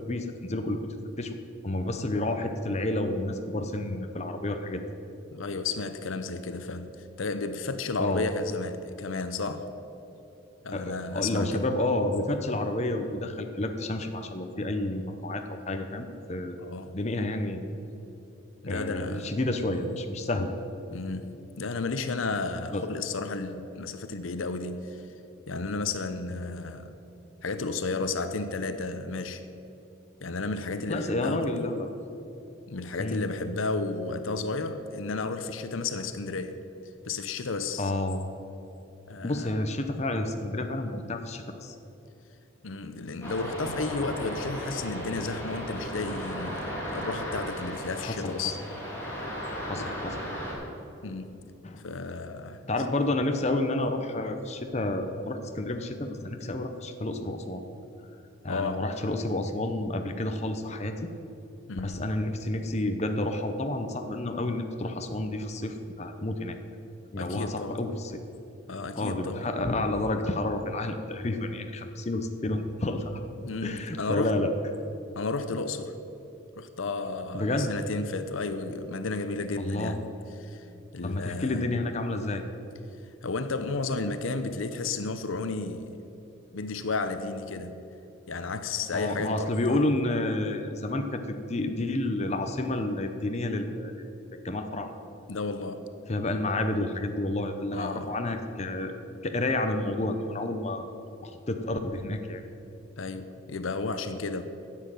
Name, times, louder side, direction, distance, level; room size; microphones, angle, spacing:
voice 1, 0.1-0.8 1.2-1.4 1.6-4.8 8.0-8.2 10.7-16.6 16.9-17.6 18.7-20.5 22.7-22.8 30.9-31.9 33.0-33.2 37.8-38.2 39.2-41.7 48.0-48.5 49.5-50.2 51.6-51.8 52.7-57.6 58.4-61.1 61.8-66.6 67.1-68.1 69.0-73.2 73.6-74.5 77.3-77.7 79.6-80.0 81.0-82.4 88.9-93.9 94.4-94.9 96.1-100.9 101.2-102.4, left 2 dB, 35° left, 0.8 m, -30 dB
voice 2, 5.3-6.9 7.2-9.7 10.6-11.6 16.6-17.0 18.6-19.3 20.9-25.0 25.5-26.9 27.4-29.4 30.2-31.7 32.7-36.6 37.0-37.9 39.1-39.5 42.6-48.6 49.8-50.0 51.0-51.4 51.8-52.6 58.5-58.8 61.7-62.1 67.2-67.8 68.7-69.5 73.4-74.4 75.1-75.9 76.6-80.1 80.4-80.7 80.9-81.7 83.2-86.0 86.5-87.8 88.3-89.9 95.3-95.9 97.7-98.2 103.0-104.4, left 3 dB, 80° left, 0.7 m, -33 dB
sound 1, 43.2-50.5, equal, 10° left, 3.5 m, -35 dB
10.5 x 7.5 x 9.0 m
head